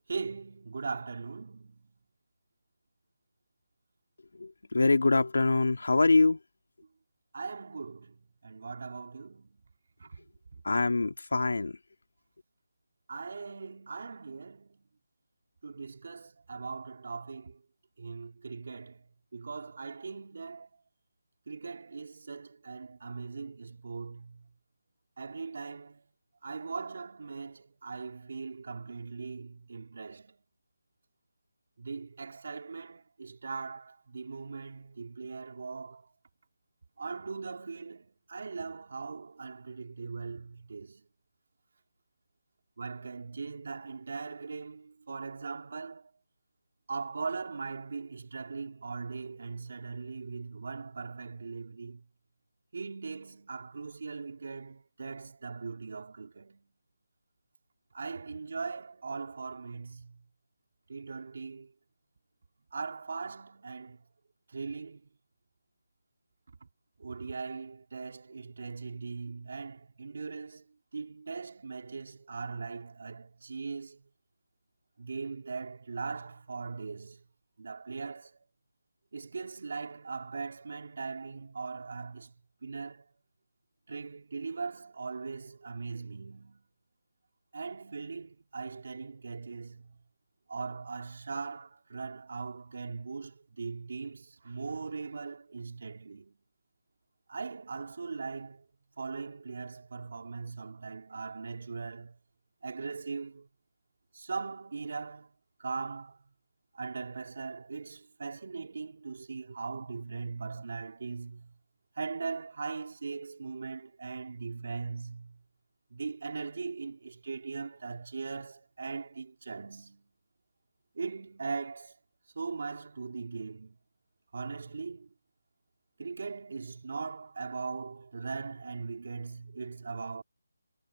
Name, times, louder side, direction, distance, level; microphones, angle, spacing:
voice 1, 0.1-1.8 7.3-9.6 10.0-10.6 13.1-14.9 15.6-17.6 18.0-20.7 21.5-24.5 25.2-26.0 26.4-30.4 31.8-36.1 37.0-41.0 42.8-46.1 46.9-52.0 52.7-56.7 57.9-60.3 60.9-61.7 62.7-64.0 64.5-65.1 66.5-66.7 67.0-70.7 70.9-74.1 75.0-77.2 77.6-78.4 79.1-82.3 82.6-83.1 83.9-86.7 87.5-90.0 90.5-96.4 97.3-98.7 99.0-102.2 102.6-103.5 104.1-105.3 105.6-106.3 106.7-111.6 112.0-115.4 115.9-120.1 120.9-122.0 122.3-123.8 124.3-125.1 126.0-130.2, right 4 dB, 45° right, 4.1 m, -40 dB
voice 2, 4.3-6.4 10.6-11.8, left 3 dB, 75° left, 2.5 m, -24 dB
figure-of-eight pair, 175°, 0 cm